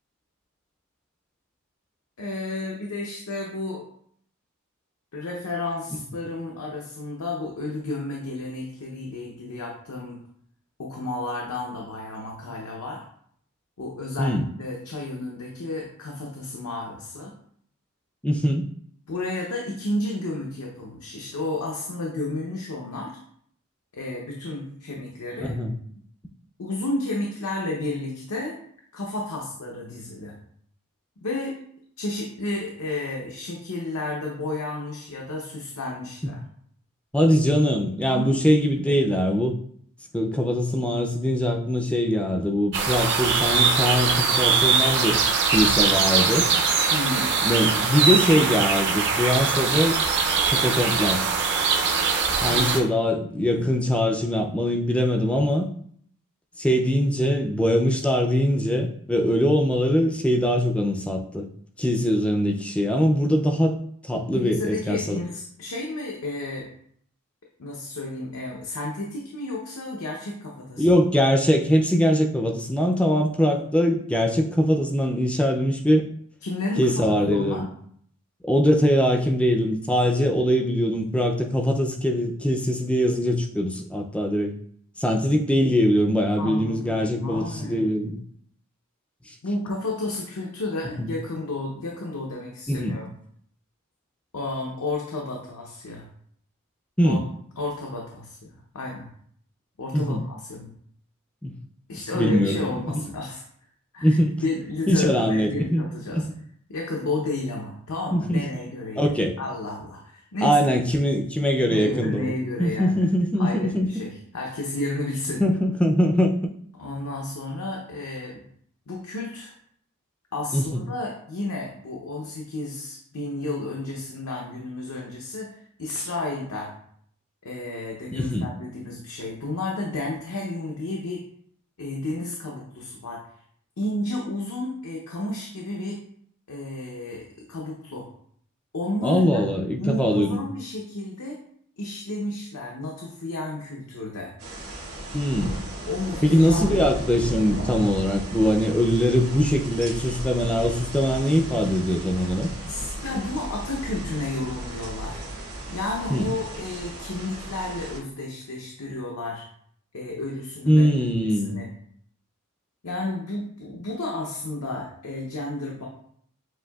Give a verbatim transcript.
Eee, bir de işte bu referanslarım arasında bu ölü gömme gelenekleriyle ilgili yaptığım okumalardan da bayağı makale var. Bu Hmm. özellikle Çayönü'ndeki Kafatası Mağarası. Hı hı. Buraya da ikinci gömüt yapılmış. İşte o aslında gömülmüş onlar, eee, bütün kemikleri. Aha. Uzun kemiklerle birlikte kafa tasları dizili. Ve çeşitli eee, şekillerde boyanmış ya da süslenmişler. Hadi canım. Hı Ya bu hı. şey gibi değiller bu. Kafatası mağarası deyince aklıma şey geldi. Bu Prag'da bir tane Kaan Kuşatları'ndan bir kilise vardı. Hmm. Ve bir de şey geldi. Fransa'da katakomblar. Hangisi daha yakın çağrışım yapmalıyım bilemedim ama şey deyince, boyamışlar deyince ve ölü olmaları şeyi daha çok anımsattı. Kilise üzerindeki şeyi. Ama burada daha tatlı bir Kilisedeki efkar. ins şey mi, eee, nasıl söyleyeyim, eee, sentetik mi yoksa gerçek kafatası mı? Yok, gerçek. Hepsi gerçek kafatasından. Tamam, Prag'da gerçek kafatasından inşa edilmiş bir Kimlerin kilise var kafaları onlar? diyebilirim. O detaya hakim değilim. Sadece olayı biliyordum. Prag'da kafatası Kil- kilisesi diye yazınca çıkıyordu hatta direkt. Sentetik değil diye biliyorum. Bayağı bildiğimiz Anladım. gerçek kafatası diye Vay. biliyorum. Bu kafatası kültü de yakın doğu, yakın doğu demek istemiyorum. Um, Orta Batı Asya. O, Hmm. Orta Batı Asya. Aynen. Orta Batı Asya mı? İşte öyle bir şey Bilmiyorum. olması lazım. Li- Hiç Literatüre önemli etik değil. katacağız. Yakın doğu değil ama. Tamam mı? Nereye göre yakın? Okey. Allah Allah. Neyse. Aynen, kimi, kime göre Neye göre, yakındı o? neye göre yani? Hayret bir şey. Herkes yerini bilsin. Ondan sonra e, bu kült aslında yine bu on sekiz bin yıl öncesinden günümüz öncesi İsrail'den e, de gözlemlediğimiz bir şey. Bunlarda Dentalium diye bir e, deniz kabuklusu var. İnce uzun e, kamış gibi bir e, kabuklu. Allah Onları Allah, ilk defa muntazam bir duydum. şekilde işlemişler Natufian kültürde. Hmm. O Peki nasıl bir muhteşem. yaklaşım tam olarak bu, hani ölüleri bu şekilde süslemeler, o süslemeler ne ifade ediyor tam olarak? Ya bunu ata kültüne yorumluyorlar. Yani Hmm. o e, kimliklerle özdeşleştiriyorlar e, ölüsünü ve Hmm. kendisini. Yani bu, bu, bu da aslında e, gender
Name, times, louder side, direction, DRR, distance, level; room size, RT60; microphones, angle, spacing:
voice 1, 2.2-3.8 5.1-10.2 10.8-13.0 13.8-17.3 19.1-23.2 23.9-25.6 26.6-28.6 28.9-30.3 31.2-31.6 32.0-36.4 38.1-38.4 46.9-47.3 52.5-52.7 64.1-66.7 67.6-70.9 76.4-77.7 86.4-87.9 89.4-93.1 94.3-96.1 97.0-97.2 97.6-99.1 99.8-100.7 101.9-103.4 103.9-106.2 106.7-109.1 109.4-110.6 111.7-113.1 113.4-115.4 116.8-118.4 118.9-119.6 120.3-126.7 127.4-131.2 131.8-133.2 133.8-136.0 136.5-138.1 138.7-139.2 139.8-141.4 141.8-144.3 145.9-146.8 152.7-155.2 155.7-159.4 159.9-160.9 161.2-161.7 162.8-165.9, left 2 dB, 85° left, -1 dB, 0.7 m, -32 dB
voice 2, 18.2-18.7 25.4-25.7 37.1-39.6 40.1-45.2 45.5-46.5 47.4-50.0 50.5-51.2 52.4-55.7 56.6-61.5 61.8-63.8 64.0-65.2 70.8-76.0 76.8-77.7 78.4-84.5 85.0-88.2 89.3-89.4 91.0-91.1 92.7-93.0 97.0-97.2 99.9-100.2 101.4-101.5 102.0-103.0 104.0-104.4 104.9-105.8 106.1-106.2 108.1-108.4 109.0-109.4 110.4-112.3 112.6-113.9 115.4-116.4 120.5-120.8 128.1-128.5 139.0-140.4 145.1-145.6 146.2-152.5 156.1-156.3 160.7-161.6, equal, 5° left, 3 dB, 0.3 m, -22 dB
sound 1, 42.7-52.8, right 5 dB, 50° right, 0.5 m, -22 dB
sound 2, 144.4-158.0, right 1 dB, 70° right, 1.5 m, -35 dB
7.5 x 2.6 x 2.3 m, 0.63 s
head